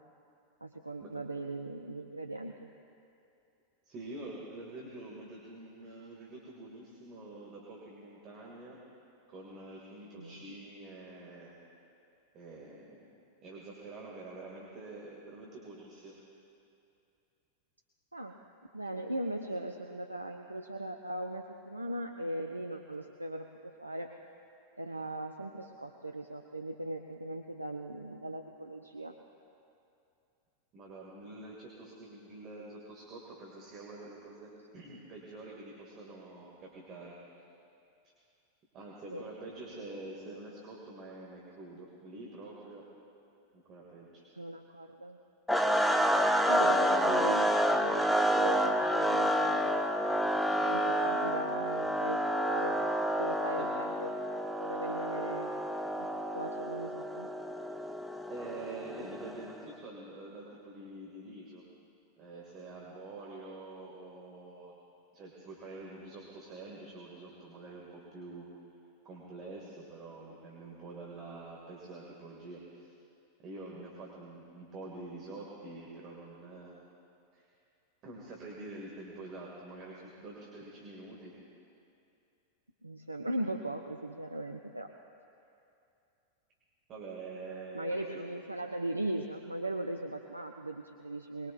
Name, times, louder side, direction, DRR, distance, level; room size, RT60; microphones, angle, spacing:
voice 1, 0.6-2.7 10.2-10.6 18.1-18.4 18.7-24.1 24.8-29.2 39.1-39.2 44.3-45.2 46.4-46.8 47.0-49.9 50.5-52.8 53.2-54.1 54.6-55.5 56.0-56.1 56.3-57.3 82.8-84.9 87.7-91.5, right 1 dB, 85° right, 4 dB, 0.6 m, -39 dB
voice 2, 3.8-8.8 9.3-11.5 12.3-12.9 13.4-16.2 30.7-37.1 38.7-42.8 43.5-44.2 46.6-47.2 53.6-53.7 58.3-61.6 62.2-64.7 65.1-68.5 69.0-72.9 73.4-76.7 77.3-77.5 78.0-81.3 86.9-88.3, right 2 dB, 35° right, -3 dB, 2.5 m, -46 dB
sound 1, 45.5-59.6, equal, ahead, 0.7 m, -29 dB
23.0 x 21.0 x 2.6 m, 2.6 s
figure-of-eight pair, 90°, 0 cm